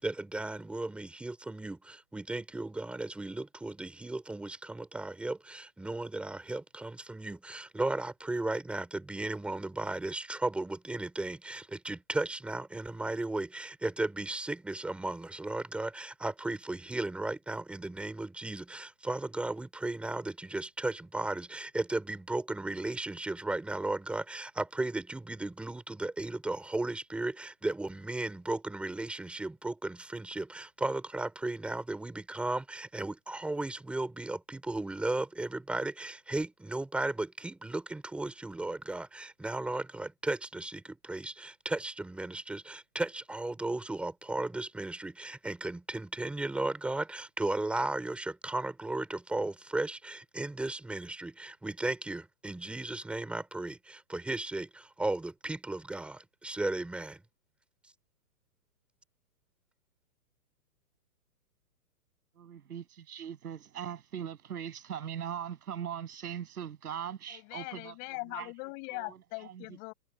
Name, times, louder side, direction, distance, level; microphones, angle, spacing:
voice 1, 0.0-57.2, right 2 dB, ahead, 3.6 m, -35 dB
voice 2, 62.4-67.9 68.3-68.4, right 9 dB, 65° right, 7.1 m, -40 dB
voice 3, 67.3-69.9, left 36 dB, 25° left, 6.6 m, -41 dB
hypercardioid pair, 170°, 48 cm